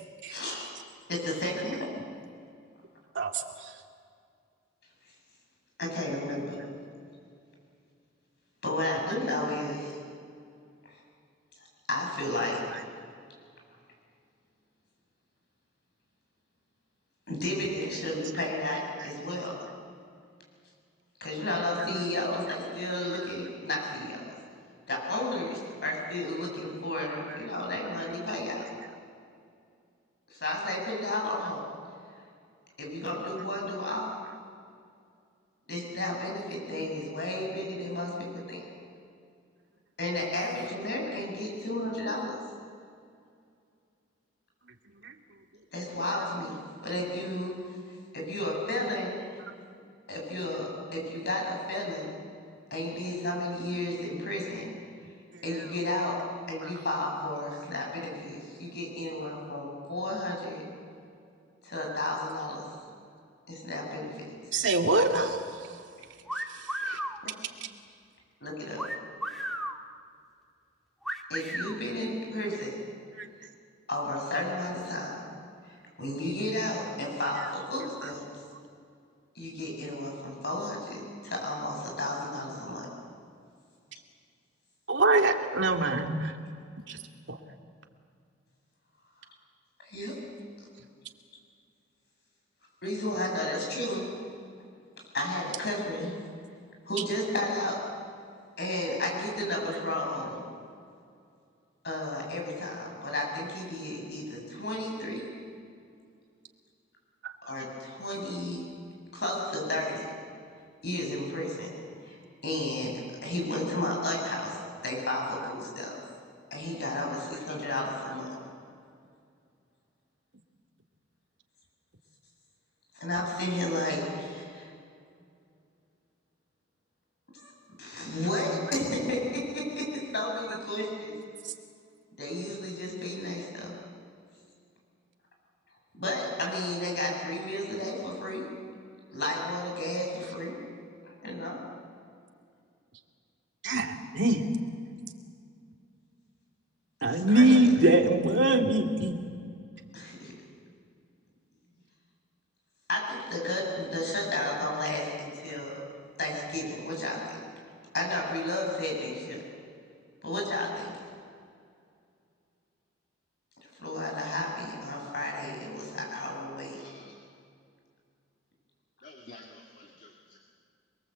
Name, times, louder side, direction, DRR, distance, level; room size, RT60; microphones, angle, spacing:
voice 1, 0.3-0.7 1.1-1.9 5.8-6.6 8.6-10.0 10.8-10.9 11.9-12.6 17.3-19.6 21.2-24.3 24.9-28.7 30.3-31.6 32.8-34.2 35.7-38.6 40.0-42.4 45.7-47.5 48.1-49.2 50.1-52.2 52.7-54.7 55.4-56.2 56.5-60.6 61.6-62.6 63.5-64.2 67.2-67.5 68.4-68.8 71.3-72.8 73.9-75.2 76.0-78.2 79.3-82.9 89.8-90.2 92.8-94.1 95.1-96.2 96.9-97.8 98.6-100.5 101.8-105.3 107.5-108.7 109.1-110.1 110.8-111.7 112.0-112.2 112.4-114.6 114.8-116.0 116.5-118.4 123.0-124.7 127.3-127.5 127.8-131.1 132.2-133.7 135.9-138.5 139.1-140.6 141.0-141.6 147.0-147.6 149.9-150.3 152.9-155.8 156.2-157.4 157.9-159.4 160.2-160.9 163.8-166.8, left 1 dB, 60° left, 1 dB, 7.7 m, -33 dB
voice 2, 64.5-65.6 66.9-67.0 73.1-73.3 84.9-86.3 86.9-87.0 87.3-87.4 143.6-144.4 147.0-149.2, right 2 dB, 75° right, 3 dB, 2.3 m, -24 dB
sound 1, 66.3-67.2 68.8-69.8 71.0-71.8, right 1 dB, ahead, 1.5 m, -34 dB
voice 3, 166.8-167.1 169.0-170.4, left 2 dB, 40° left, 1 dB, 2.2 m, -51 dB
28.5 x 22.0 x 8.1 m, 2.3 s
head